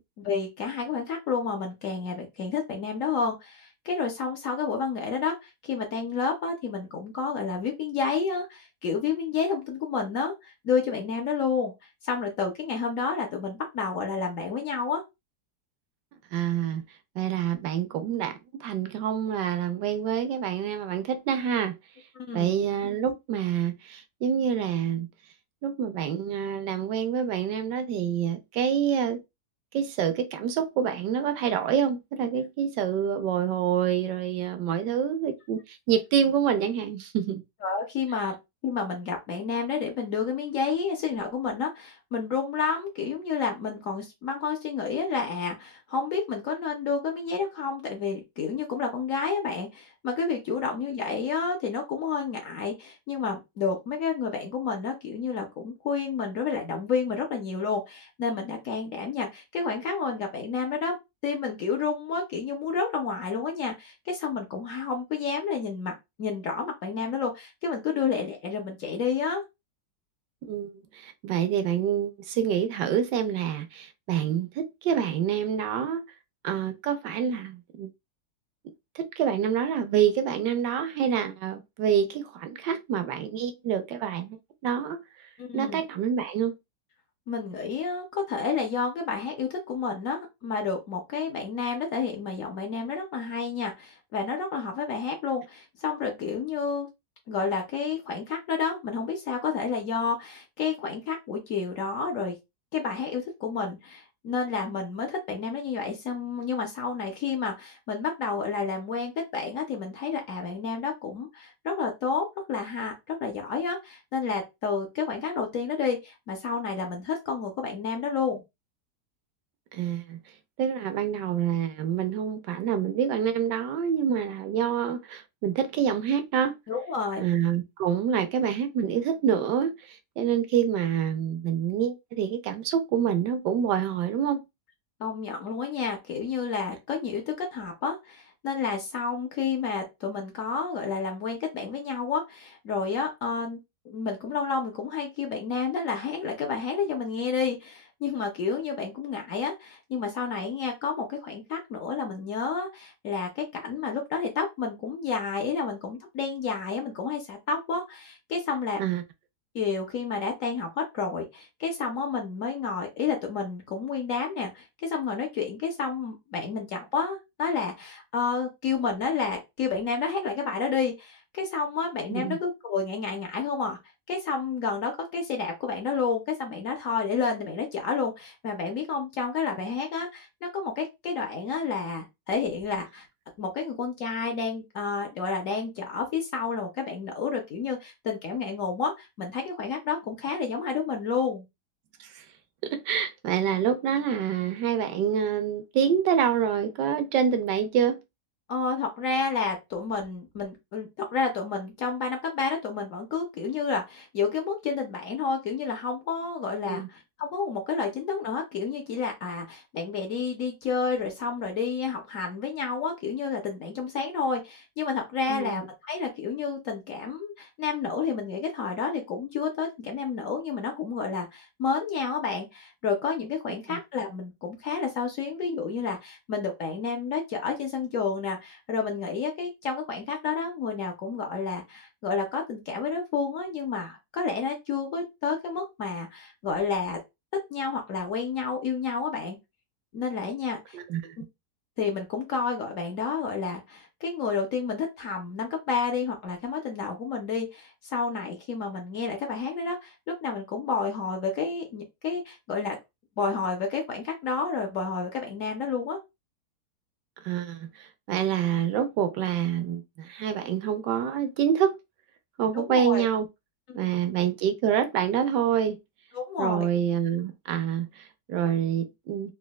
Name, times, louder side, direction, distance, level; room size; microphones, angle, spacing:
voice 1, 0.2-11.7 12.0-15.0 22.2-22.6 37.6-38.3 38.6-61.0 61.2-69.4 85.4-85.8 87.3-96.9 97.3-102.4 102.7-118.4 126.7-127.3 135.0-143.6 143.9-158.8 159.5-173.8 174.1-183.1 183.4-191.4 198.5-237.0 237.5-239.4 239.9-240.8 241.2-241.3 241.8-252.8 253.2-256.0 262.5-263.0 263.7-263.8 266.1-266.7, left 5 dB, 65° left, 0.9 m, -30 dB
voice 2, 16.3-16.8 17.2-21.7 22.3-25.1 25.6-29.2 29.7-37.4 70.5-76.0 76.4-77.9 79.0-84.4 84.6-85.0 85.5-86.6 119.7-120.2 120.6-126.6 127.2-134.5 158.8-159.0 172.1-172.4 192.0-192.2 192.6-198.0 206.7-206.9 215.3-215.6 223.7-223.8 240.7-241.1 257.2-261.7 262.4-263.3 263.7-265.8 266.4-269.3, right 8 dB, 85° right, 1.2 m, -27 dB
4.0 x 2.1 x 2.2 m
omnidirectional pair, 1.8 m